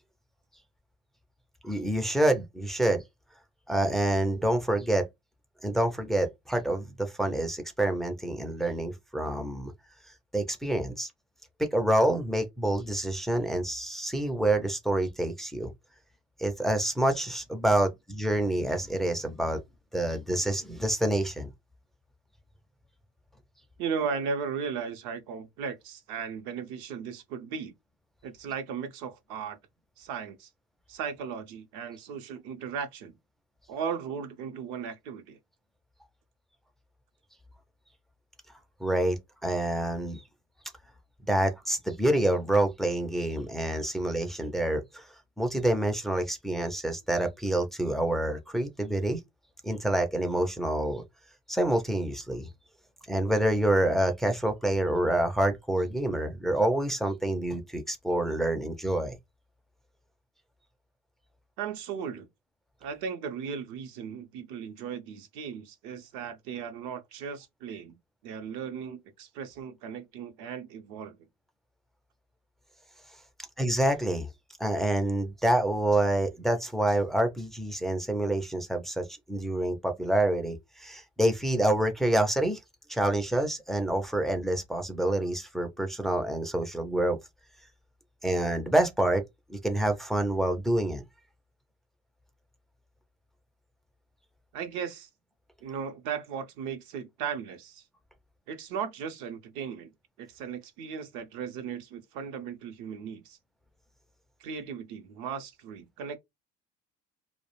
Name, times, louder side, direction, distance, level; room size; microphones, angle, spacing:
voice 1, 1.6-3.0 3.7-5.1 5.6-9.7 10.3-11.1 11.6-15.7 16.4-19.6 19.9-21.5 38.8-40.2 41.3-45.1 45.4-49.2 49.6-51.0 51.5-52.5 53.1-59.2 73.6-74.3 74.6-82.6 82.9-87.2 88.2-89.2 89.5-91.0, right 1 dB, ahead, 0.3 m, -27 dB
voice 2, 23.8-27.7 28.2-29.6 30.0-30.5 30.9-33.1 33.7-35.4 61.6-62.3 62.8-68.0 68.2-71.2 94.5-95.1 95.6-97.8 98.5-99.9 100.2-103.4 104.4-106.2, right 6 dB, 85° right, 0.6 m, -36 dB
2.3 x 2.0 x 2.9 m
cardioid pair, 135°, 17 cm